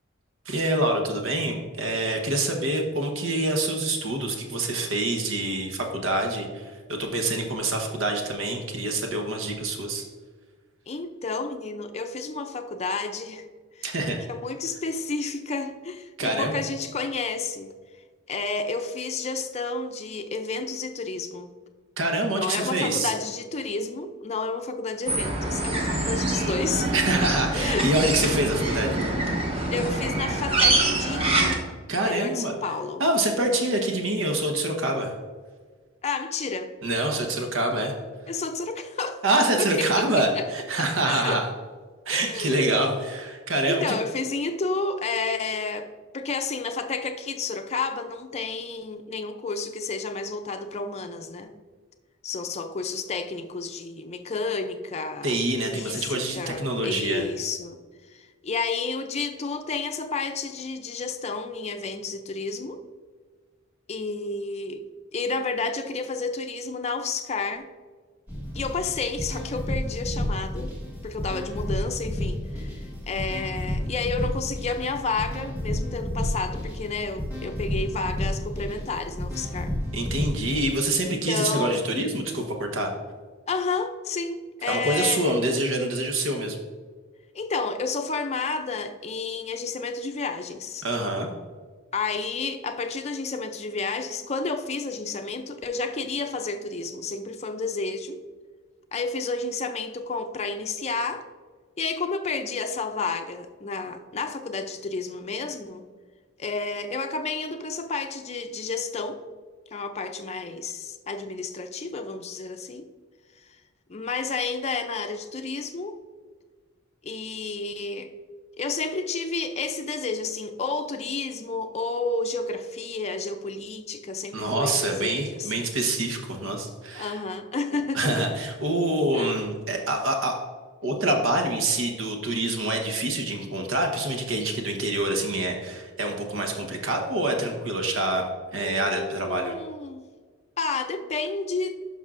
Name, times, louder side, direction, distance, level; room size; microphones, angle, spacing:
voice 1, 0.5-10.0 13.8-14.2 16.2-16.6 22.0-23.1 26.9-29.0 31.9-32.5 33.0-35.1 36.8-37.9 39.2-41.5 42.1-43.9 55.2-57.2 79.9-82.9 84.7-86.6 90.8-91.3 124.3-127.2 127.9-130.4 130.8-138.2 138.5-139.6, right 1 dB, 75° right, 1.1 m, -26 dB
voice 2, 10.9-13.5 13.8-14.0 14.3-17.7 18.3-21.5 22.3-26.9 27.5-27.9 29.7-31.6 31.9-33.0 36.0-36.7 38.3-39.2 39.6-40.5 40.8-41.4 42.1-42.7 43.7-51.5 52.2-55.3 55.7-57.8 58.1-62.8 63.9-64.8 65.1-67.7 68.5-70.7 71.0-79.7 81.0-82.0 83.5-85.3 87.3-90.9 91.9-98.2 98.9-101.3 101.8-105.9 106.4-109.2 109.7-112.9 113.9-116.0 117.0-118.1 118.6-125.7 126.9-128.3 129.1-129.4 138.6-140.0 140.6-141.8, left 4 dB, 30° left, 0.5 m, -31 dB
sound 1, 25.1-31.6, right 2 dB, 30° right, 0.9 m, -25 dB
sound 2, 68.3-80.7, left 1 dB, 10° right, 1.8 m, -31 dB
11.5 x 5.5 x 2.5 m
head